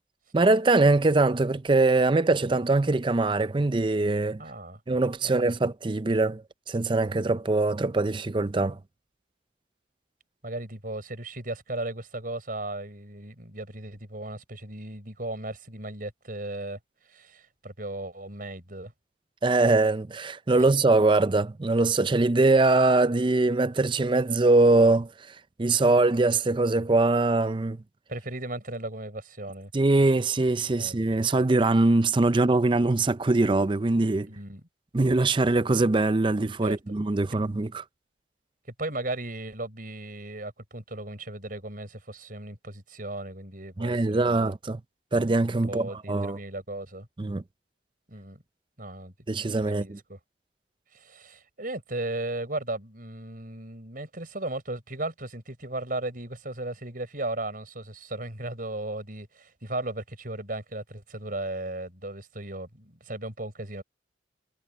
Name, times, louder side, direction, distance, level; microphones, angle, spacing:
voice 1, 0.3-4.4 4.9-8.8 19.4-25.1 25.6-27.8 29.7-34.3 34.9-37.7 43.8-44.8 45.1-46.4 47.2-47.4 49.3-50.0, right 2 dB, 25° right, 0.5 m, -22 dB
voice 2, 4.4-4.8 5.2-5.3 10.4-16.8 17.1-18.9 28.1-29.7 30.8-31.1 34.3-34.6 36.6-36.8 38.8-44.5 45.7-47.1 48.1-48.4 48.8-49.1 49.7-50.2 50.9-63.8, right 2 dB, 50° right, 5.4 m, -36 dB
head